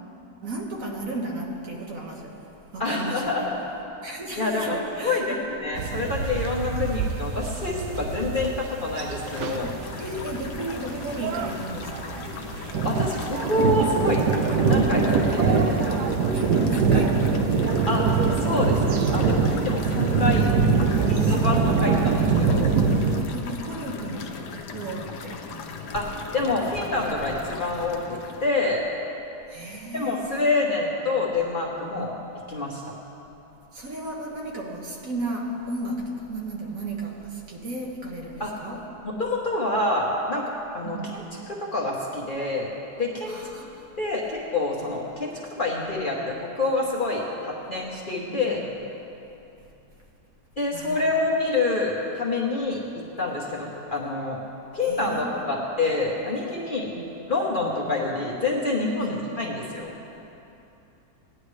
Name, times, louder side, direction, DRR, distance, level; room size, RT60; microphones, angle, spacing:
voice 1, 0.4-2.4 2.7-3.5 4.0-5.4 9.6-12.3 15.3-15.8 16.3-17.4 21.0-22.0 23.3-25.8 29.5-30.4 31.9-32.1 33.7-38.9 40.8-41.2 43.3-43.9 48.3-48.5 49.6-49.7 50.7-51.0 54.8-55.4 56.9-57.0 59.0-59.1, right 1 dB, 55° right, -1 dB, 1.5 m, -34 dB
voice 2, 2.8-3.6 4.4-4.8 5.0-9.7 12.8-14.2 14.6-15.7 17.9-18.1 18.3-20.5 21.0-22.7 25.9-28.8 29.9-32.1 32.5-32.8 38.4-38.5 39.0-41.2 41.5-42.7 43.0-43.4 44.0-48.6 50.6-52.8 53.2-54.4 54.7-56.9 57.3-60.0, left 3 dB, 35° left, -3 dB, 1.1 m, -27 dB
sound 1, 5.7-23.2, right 5 dB, 85° right, 1.3 m, -24 dB
sound 2, 9.2-28.5, left 5 dB, 80° left, 1.3 m, -38 dB
17.0 x 10.5 x 3.2 m, 2.9 s
omnidirectional pair, 1.7 m